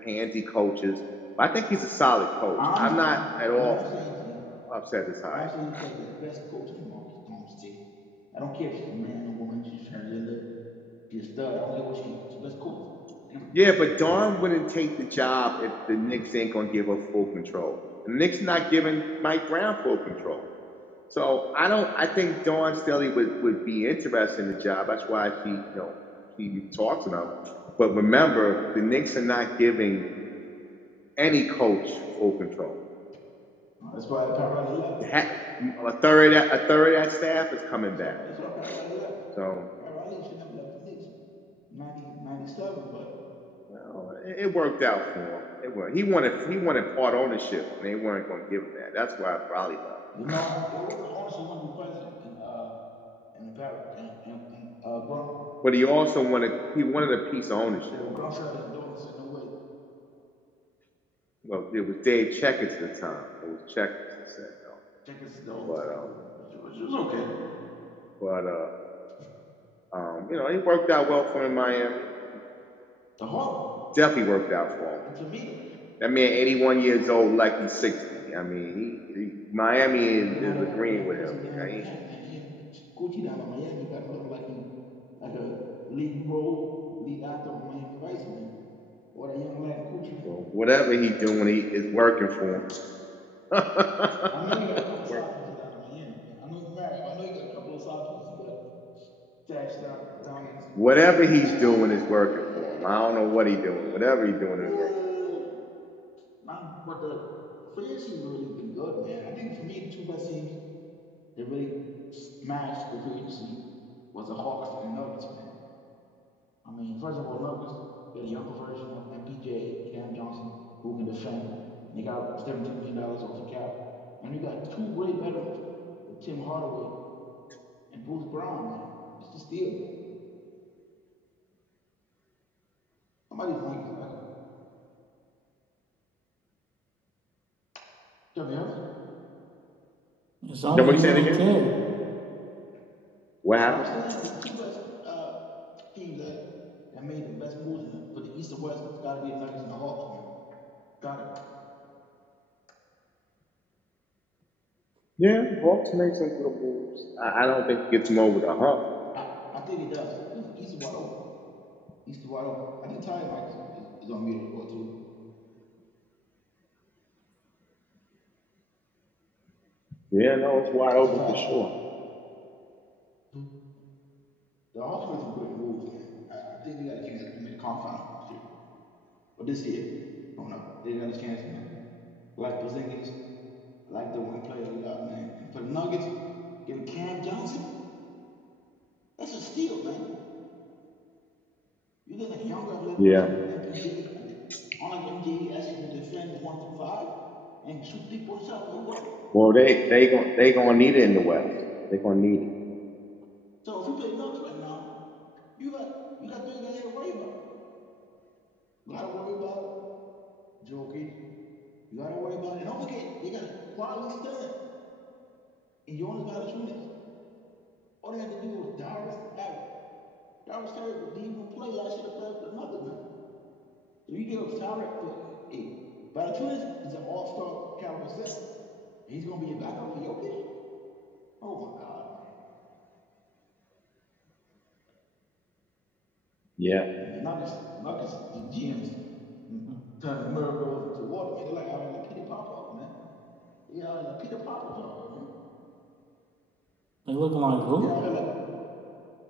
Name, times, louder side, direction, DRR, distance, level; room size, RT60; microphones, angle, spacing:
voice 1, 0.0-0.9 1.4-3.8 4.7-5.5 13.6-17.8 18.0-20.4 21.1-25.9 26.4-27.3 27.8-30.0 31.2-32.7 35.1-35.4 35.6-38.2 38.6-38.8 39.4-39.7 43.7-50.0 50.3-50.4 55.6-58.0 61.4-63.9 64.3-64.8 65.7-66.1 68.2-68.7 69.9-72.1 74.0-75.0 76.0-77.9 78.3-81.8 90.2-92.7 93.5-94.6 95.1-95.2 100.8-104.9 140.7-141.4 143.4-143.7 155.2-156.9 157.2-158.8 170.1-171.7 193.0-193.3 193.8-193.9 194.5-194.6 199.3-201.5 201.9-202.5 236.6-236.9, left 1 dB, 10° left, 6 dB, 0.5 m, -24 dB
voice 2, 2.6-3.3 3.5-4.6 5.3-7.0 7.3-7.7 8.3-10.4 11.1-12.8 13.3-13.4 33.8-35.0 37.9-39.1 39.8-41.2 41.7-43.1 50.1-52.7 53.3-55.6 57.9-59.5 65.1-67.4 69.2-69.3 73.2-73.6 75.0-75.8 79.8-82.5 83.0-84.6 85.2-86.7 87.0-88.5 89.1-90.3 92.7-92.8 94.3-98.6 99.0-99.1 99.5-100.8 101.4-103.4 103.9-104.2 104.6-105.5 106.4-107.2 107.7-110.5 111.4-111.7 112.1-113.5 114.1-115.6 116.6-120.5 120.8-121.5 121.9-123.7 124.2-125.5 126.1-126.9 127.9-128.9 129.2-129.9 133.3-134.2 138.3-138.8 143.6-145.3 145.9-146.4 146.9-150.2 151.0-151.3 159.1-161.1 162.1-162.5 162.8-164.9 171.0-171.3 173.3-173.4 174.7-178.4 179.4-179.9 180.4-181.7 182.4-183.2 183.9-186.2 186.7-187.7 189.2-190.1 192.1-194.3 194.8-197.1 197.6-199.1 203.6-204.9 205.6-205.9 206.2-207.3 208.9-209.7 210.7-211.1 211.9-213.5 213.8-214.5 215.9-216.7 218.0-219.6 220.5-223.0 224.1-225.7 226.1-228.3 229.1-230.4 231.4-232.3 237.0-238.9 239.5-239.6 240.0-242.9 243.7-245.3 247.8-248.3, left 1 dB, 40° left, -2 dB, 2.3 m, -35 dB
voice 3, 140.4-141.7 239.7-239.8 247.1-247.9, right 3 dB, 30° right, 3 dB, 1.3 m, -24 dB
18.5 x 10.0 x 2.4 m, 2.7 s
supercardioid pair, 85°, 19 cm